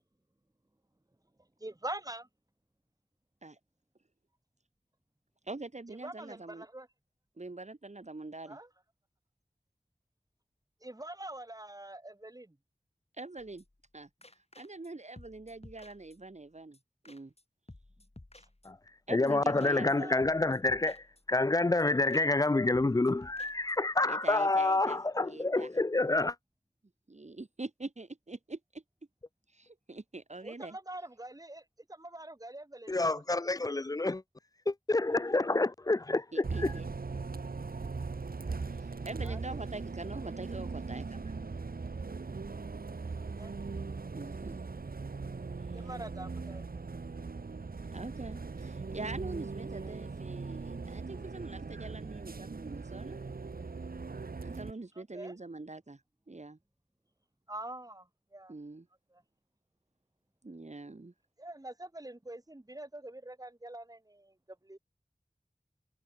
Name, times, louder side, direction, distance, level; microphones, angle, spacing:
voice 1, 1.6-2.3 6.0-6.9 8.5-8.7 10.8-12.6 18.4-18.5 19.5-20.2 30.4-33.4 39.2-39.4 43.2-43.5 45.7-46.7 49.7-49.9 55.0-55.3 57.5-58.1 58.3-58.5 59.1-59.2 61.4-64.8, right 1 dB, 25° right, 2.0 m, -45 dB
voice 2, 5.4-6.7 7.4-8.6 13.2-13.6 13.9-16.8 17.0-17.3 19.1-20.1 24.0-25.7 27.1-28.8 29.5-30.8 36.3-36.9 38.7-41.4 44.1-44.6 45.7-45.8 47.9-53.2 54.4-56.0 56.3-56.6 58.5-58.9 60.4-61.1, right 2 dB, 50° right, 1.6 m, -44 dB
sound 1, 13.4-13.9 14.2-14.9 15.2-16.5 16.7-16.8 17.0-17.4 17.7-19.0 19.3-19.4 19.6-20.0 20.2-21.5 21.8-21.9 22.1-22.5 22.7-24.0, left 2 dB, 45° left, 6.8 m, -55 dB
voice 3, 19.1-26.3 32.9-34.2 34.7-36.3 36.6-36.7, left 2 dB, 25° left, 0.4 m, -28 dB
Bus, 36.4-54.7, right 4 dB, 85° right, 1.1 m, -40 dB
wide cardioid pair, 45°, 15 cm